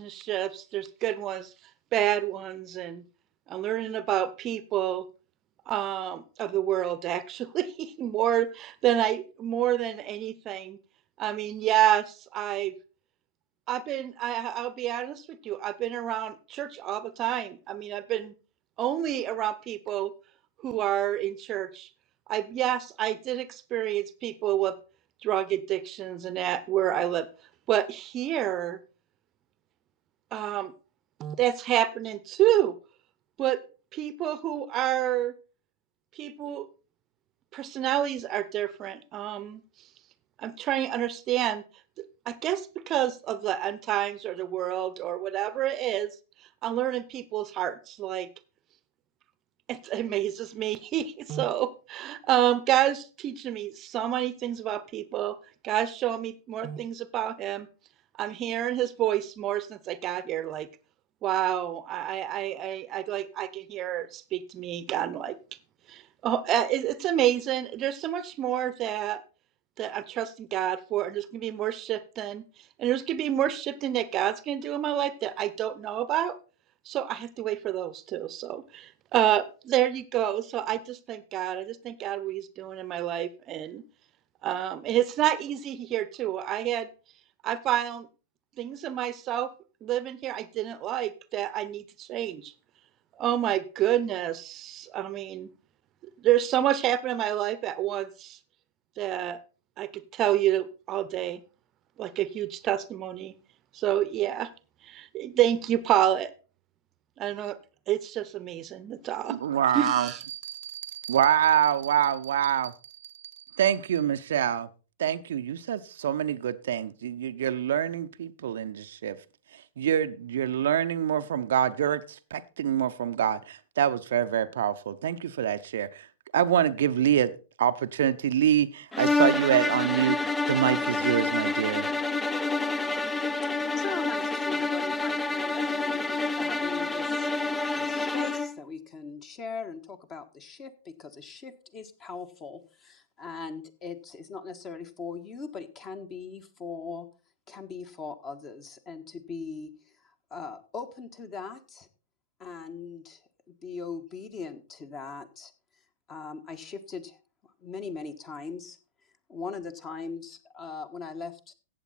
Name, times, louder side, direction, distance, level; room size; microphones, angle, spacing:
voice 1, 0.0-1.5 1.9-3.0 3.5-5.0 5.7-10.8 11.2-12.7 13.7-18.3 18.8-20.1 20.6-21.9 22.3-24.8 25.2-27.3 27.7-28.8 30.3-30.7 31.2-32.7 33.4-33.6 33.9-35.3 36.2-36.7 37.5-39.6 40.4-41.6 42.0-46.1 46.6-48.3 49.7-55.4 55.6-57.7 58.2-60.7 61.2-65.4 65.9-69.2 69.8-72.5 72.8-76.4 76.9-83.8 84.4-86.9 87.4-88.1 88.6-89.5 89.8-92.5 93.2-95.5 96.2-98.4 99.0-99.4 99.8-101.4 102.0-103.3 103.7-104.5 104.8-106.3 107.2-107.6 107.9-109.4 109.7-110.2, right 12 dB, 30° right, 0.8 m, -28 dB
voice 2, 109.3-112.7 113.6-114.7 115.0-119.2 119.8-126.1 126.3-127.3 127.6-130.2 130.5-131.9, right 10 dB, 60° right, 0.6 m, -26 dB
sound 1, 128.9-138.6, left 3 dB, 10° left, 0.5 m, -28 dB
voice 3, 133.4-137.3 137.7-147.1 147.5-149.7 150.3-151.9 152.4-155.5 156.1-157.2 157.6-158.8 159.3-161.5, left 5 dB, 25° left, 1.4 m, -40 dB
15.0 x 8.3 x 4.1 m
figure-of-eight pair, 100°, 0 cm